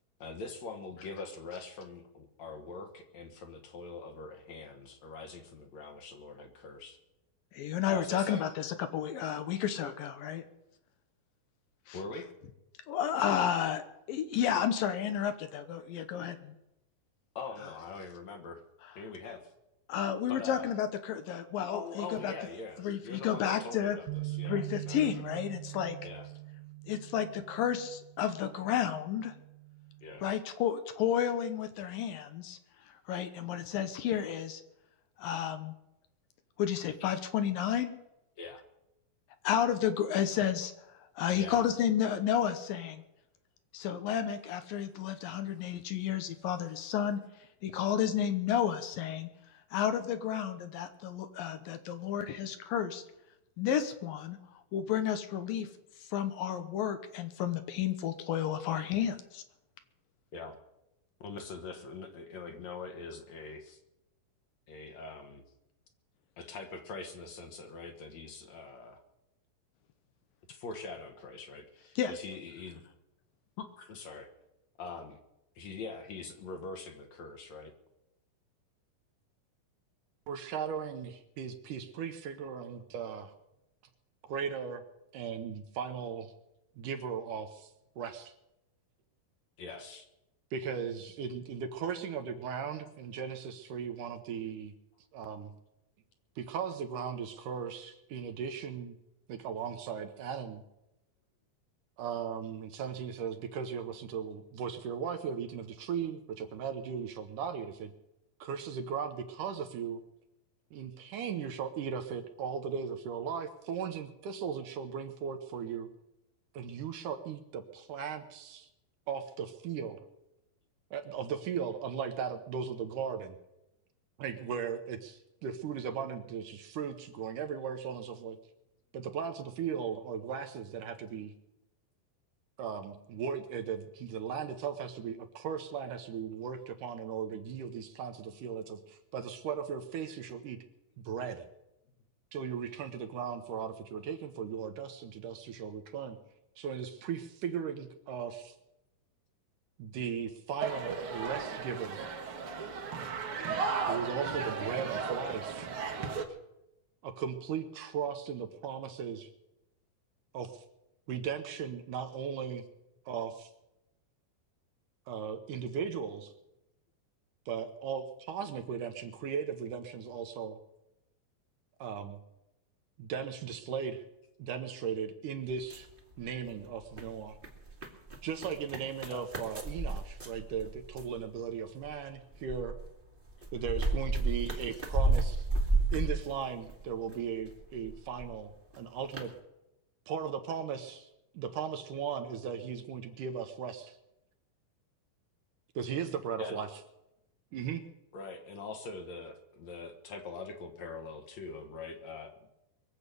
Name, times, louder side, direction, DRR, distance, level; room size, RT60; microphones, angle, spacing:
voice 1, 0.2-7.0 7.8-8.4 11.9-12.3 17.4-18.6 19.0-19.5 20.3-20.7 21.7-25.4 26.0-26.3 30.0-30.3 38.4-38.6 41.3-41.7 60.3-60.6 61.2-63.8 64.7-65.4 66.4-69.0 70.5-72.8 73.6-74.3 74.8-75.2 75.6-77.7 89.6-90.1 179.0-179.3 183.4-183.5 184.5-184.6 196.4-196.7 198.1-202.3, left 4 dB, 60° left, 5 dB, 2.4 m, -43 dB
voice 2, 7.5-10.4 11.9-12.0 12.9-16.6 19.9-22.3 22.8-24.0 24.5-26.0 26.9-29.3 30.2-32.6 33.1-34.6 35.2-35.7 36.6-37.9 39.4-40.7 41.2-43.0 43.7-47.2 47.6-49.3 49.7-53.0 53.6-55.7 56.1-59.4 72.0-72.1, left 9 dB, 80° left, 9 dB, 2.8 m, -31 dB
sound 1, 24.1-30.3, right 22 dB, 85° right, 2.5 m, -43 dB
voice 3, 80.3-83.3 84.2-84.8 85.1-86.3 86.8-87.7 88.0-88.3 90.5-94.7 95.1-95.5 96.4-99.0 99.3-100.6 102.0-107.9 108.4-110.0 110.7-115.9 116.5-118.7 119.1-120.0 120.9-123.4 124.2-128.4 128.9-131.3 132.6-140.6 141.0-141.5 142.3-146.2 146.6-148.6 149.8-152.0 153.9-155.7 157.0-159.3 160.3-160.6 161.1-162.6 163.1-163.5 165.1-166.3 167.5-170.6 171.8-172.2 173.0-174.0 174.4-175.9 176.2-177.4 178.2-182.7 183.5-185.5 185.9-189.3 190.1-191.1 191.3-194.0 195.8-196.7 197.5-197.8, right 7 dB, 70° right, 7 dB, 2.3 m, -37 dB
sound 2, 150.6-156.2, right 5 dB, 55° right, 1.6 m, -35 dB
sound 3, 175.5-176.5 176.8-181.2 181.8-187.1 187.4-188.4 188.7-188.8 189.1-189.3, right 2 dB, 25° right, 1.3 m, -32 dB
23.0 x 7.8 x 6.8 m, 0.88 s
omnidirectional pair, 4.1 m